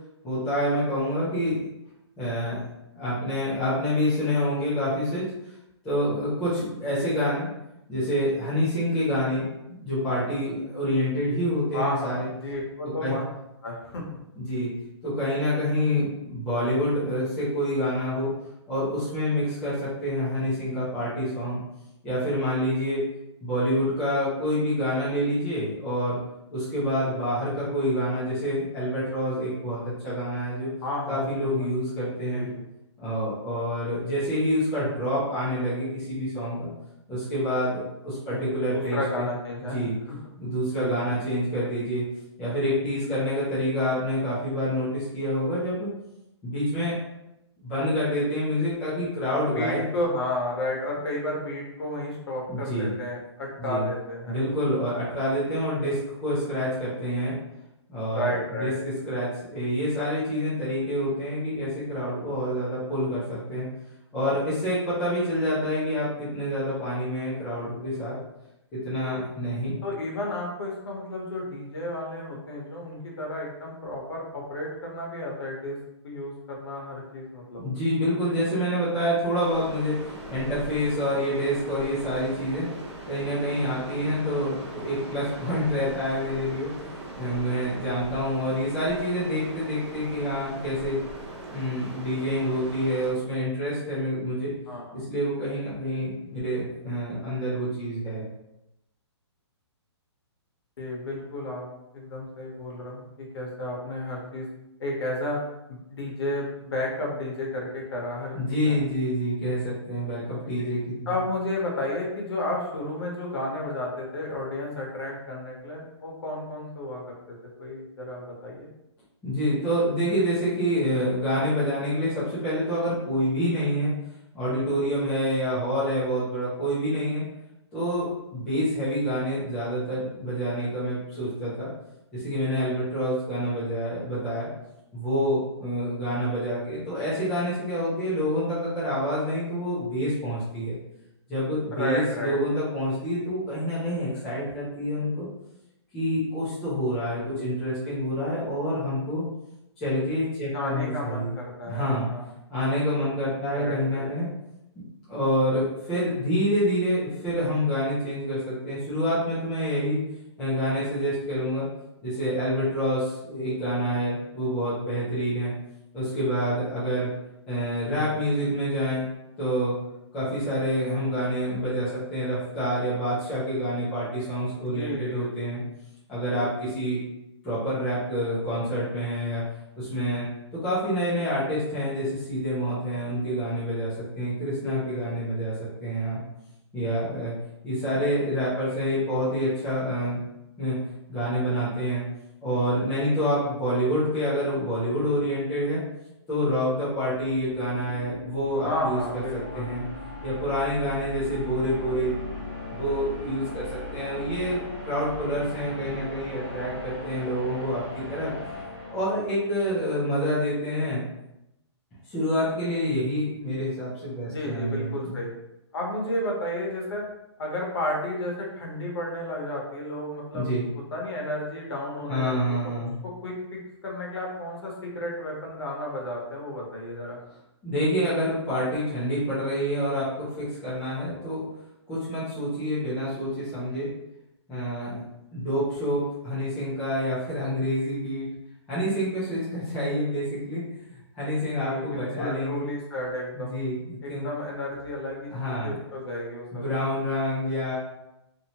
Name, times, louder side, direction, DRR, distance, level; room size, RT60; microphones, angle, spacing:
voice 1, 0.2-1.6 2.2-2.6 2.9-5.2 5.8-7.5 7.9-12.3 13.0-13.2 14.4-14.7 15.0-18.3 18.7-21.6 22.0-23.0 23.4-26.2 26.5-30.7 31.1-32.5 33.0-36.7 37.1-39.3 39.7-39.9 40.4-42.0 42.4-45.9 46.4-47.0 47.6-49.8 52.5-52.9 53.6-53.9 54.3-57.3 57.9-63.7 64.1-68.2 68.7-69.7 77.6-82.7 83.1-91.0 91.5-94.5 95.1-98.2 108.3-110.8 119.2-123.9 124.3-127.2 127.7-131.7 132.1-134.5 134.9-140.8 141.3-145.3 145.9-149.2 149.8-151.3 151.7-152.1 152.5-154.3 154.8-160.0 160.4-161.7 162.0-165.5 165.9-167.1 167.5-169.0 169.4-169.8 170.1-175.6 176.1-177.0 177.4-179.4 179.8-180.3 180.5-185.5 185.8-186.2 186.7-187.3 187.6-190.2 190.6-190.8 191.1-192.0 192.4-195.8 196.3-199.8 200.2-202.2 202.7-203.6 203.9-208.3 208.9-211.0 212.1-215.2 220.3-220.7 222.1-222.9 227.6-231.4 231.9-233.9 234.5-235.0 235.3-238.3 238.7-240.6 241.1-242.7 243.3-244.3 245.3-245.8 246.5-247.7, equal, 5° left, -13 dB, 0.3 m, -27 dB
voice 2, 11.7-13.2 13.6-14.0 30.8-31.7 32.3-32.6 38.3-39.8 40.1-40.2 40.8-41.1 49.5-54.4 58.1-58.7 69.0-69.3 69.8-75.8 76.0-77.6 94.1-94.2 94.7-94.9 100.8-101.7 101.9-104.5 104.8-105.4 105.7-108.8 110.4-110.7 111.1-118.7 141.7-142.4 150.5-152.2 153.5-154.1 174.6-175.3 176.3-176.5 184.6-185.1 198.6-199.8 214.2-215.3 215.7-217.0 217.4-220.5 220.7-222.7 223.0-227.2 241.5-243.6 244.0-245.3 245.6-246.6, left 1 dB, 60° left, -2 dB, 0.9 m, -32 dB
sound 1, 79.4-93.1, right 2 dB, 80° right, 0.9 m, -40 dB
sound 2, 197.0-209.8, left 2 dB, 25° right, 1.2 m, -38 dB
2.7 x 2.1 x 2.8 m, 0.87 s
hypercardioid pair, 175°, 15 cm